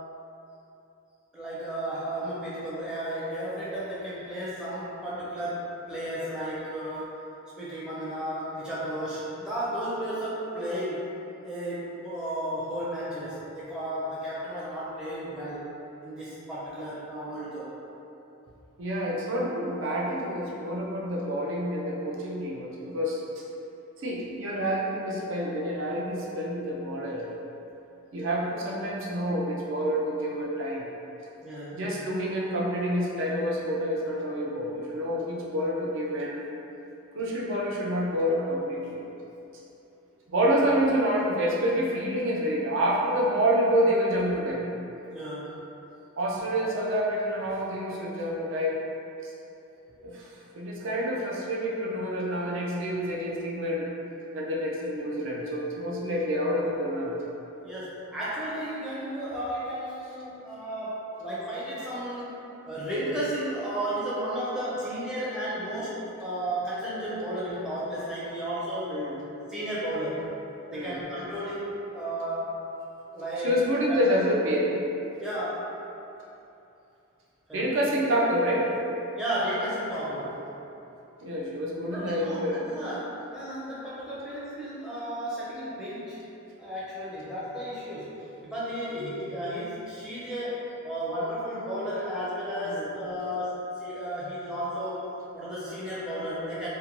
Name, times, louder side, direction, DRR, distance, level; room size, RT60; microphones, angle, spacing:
voice 1, 1.3-7.2 7.6-11.1 11.4-15.7 16.0-17.7 31.4-31.8 45.1-45.6 57.6-62.3 62.7-69.0 69.5-70.3 70.7-72.6 73.1-74.2 75.2-75.7 77.5-77.7 79.1-80.4 81.9-86.2 86.6-96.7, equal, 5° right, -10 dB, 0.5 m, -33 dB
voice 2, 18.8-23.2 24.0-27.3 28.1-30.8 31.7-36.4 37.1-39.0 40.3-44.6 46.2-48.8 50.0-50.2 50.5-53.9 54.3-57.1 68.9-69.1 70.7-70.9 73.4-74.7 77.5-78.7 81.2-82.6 92.7-92.9, equal, 60° right, -4 dB, 0.4 m, -28 dB
2.6 x 2.1 x 2.9 m, 2.9 s
head